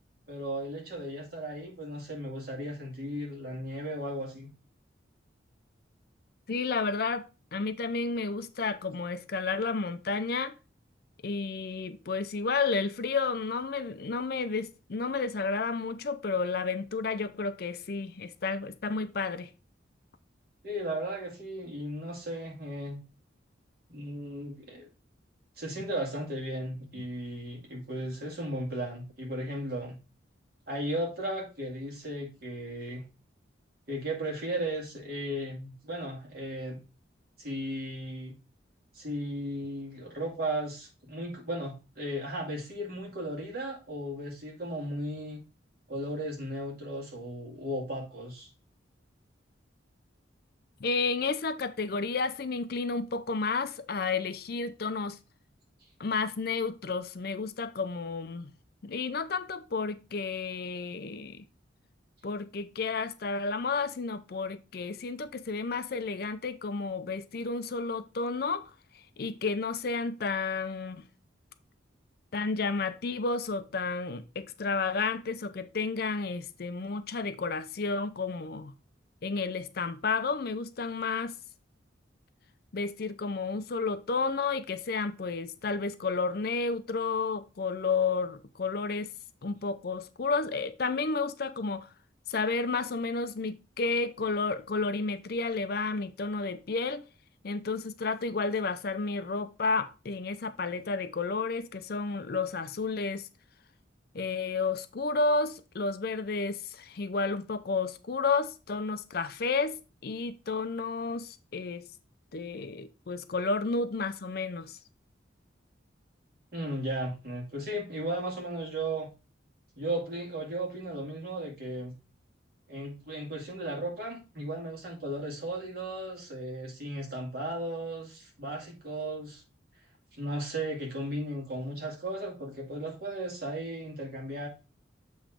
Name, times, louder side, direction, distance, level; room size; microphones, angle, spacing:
voice 1, 0.3-4.5 20.6-23.0 23.9-24.9 25.6-30.0 30.7-33.1 33.9-36.8 37.4-38.3 38.9-45.4 45.9-48.5 116.5-119.1 119.8-122.0 122.7-129.4 130.1-134.5, right 1 dB, 50° right, 2.2 m, -35 dB
voice 2, 6.5-7.2 7.5-10.6 11.2-19.5 26.9-27.0 50.8-55.2 56.0-58.5 58.8-61.4 62.2-68.6 69.2-71.0 72.3-78.7 79.2-81.3 82.7-89.1 89.4-91.9 92.3-97.0 97.4-103.3 104.1-109.7 110.0-111.9 112.3-114.8, left 4 dB, 50° left, 0.5 m, -31 dB
7.5 x 3.1 x 5.0 m
head